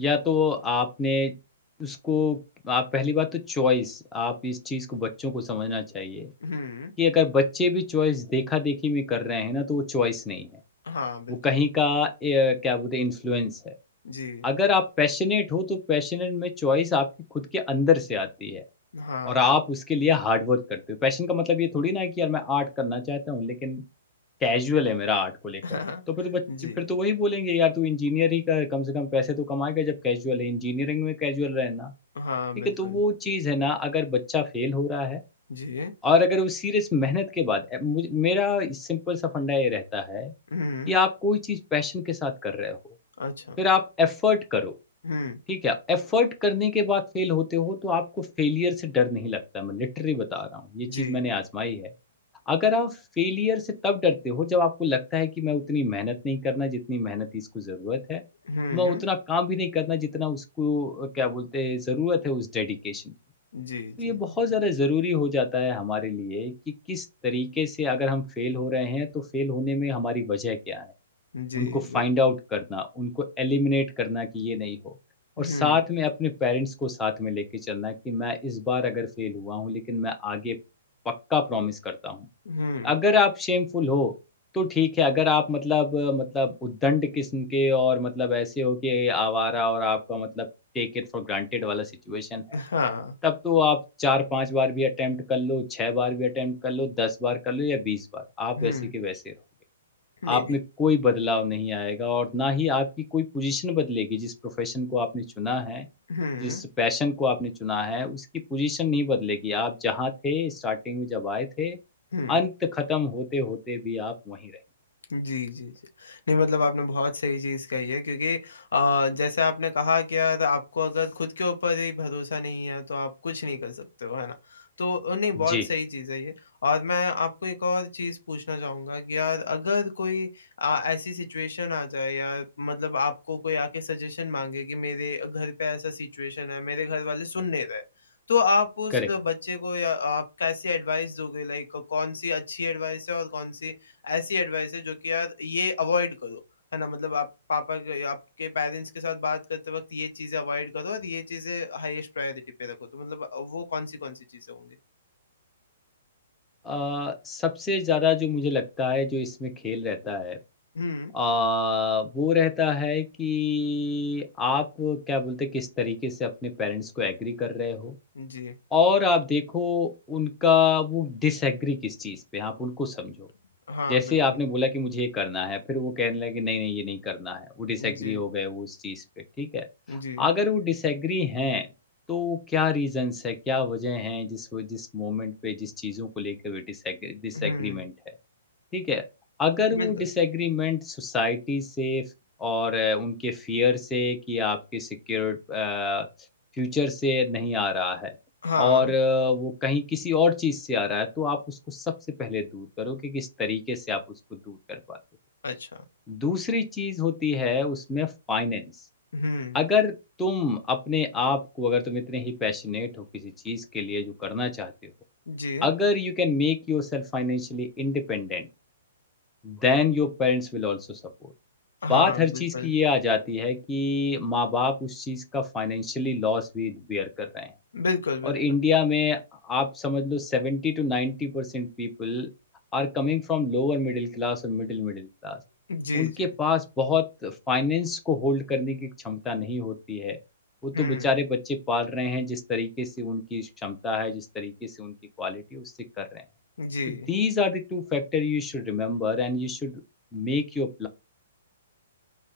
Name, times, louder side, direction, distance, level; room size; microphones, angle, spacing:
voice 1, 0.0-1.4 1.8-6.3 7.0-10.5 11.3-13.8 14.4-17.1 17.3-18.6 19.2-23.8 24.4-25.8 26.1-31.9 32.6-35.2 36.0-40.3 40.9-42.8 43.6-44.8 45.5-51.9 52.5-58.2 58.7-63.1 64.0-66.6 66.9-70.9 71.5-74.9 75.4-80.6 81.0-82.3 82.8-84.2 84.5-90.5 90.7-92.4 93.2-99.3 100.3-105.9 106.4-111.8 112.3-114.5 125.4-125.7 138.9-139.1 156.6-160.4 161.1-168.0 168.7-173.3 173.9-179.0 179.4-181.7 182.1-187.9 188.7-189.1 189.4-192.1 192.4-196.1 196.6-198.1 198.6-204.0 204.3-205.0 206.1-208.7 209.5-214.9 215.6-218.5 219.4-221.3 221.9-227.5 228.3-232.3 232.7-235.4 235.9-240.2 240.6-246.2 246.9-249.8 250.1-250.9, left 4 dB, 15° left, 0.7 m, -26 dB
voice 2, 6.4-6.9 10.8-11.4 14.0-14.5 18.9-19.4 25.6-26.0 26.5-26.9 32.2-33.0 35.5-35.9 40.5-41.0 43.2-43.6 45.0-45.4 50.8-51.3 58.5-59.0 63.5-64.2 71.3-72.1 75.4-75.8 82.5-82.9 92.5-93.2 98.6-98.9 100.2-100.6 106.1-106.6 112.1-112.4 115.1-115.7 116.0-126.3 126.6-137.8 138.3-143.7 144.0-146.4 146.7-154.7 160.7-161.1 168.2-168.5 173.7-174.4 177.8-178.2 179.9-180.3 187.3-187.8 189.7-190.1 198.4-198.9 205.4-205.7 209.1-209.6 215.3-215.7 221.8-222.7 227.7-228.4 235.7-236.3 240.7-241.1 246.6-247.1, left 4 dB, 80° left, 0.6 m, -29 dB
4.0 x 2.1 x 3.7 m
hypercardioid pair, 135°, 0 cm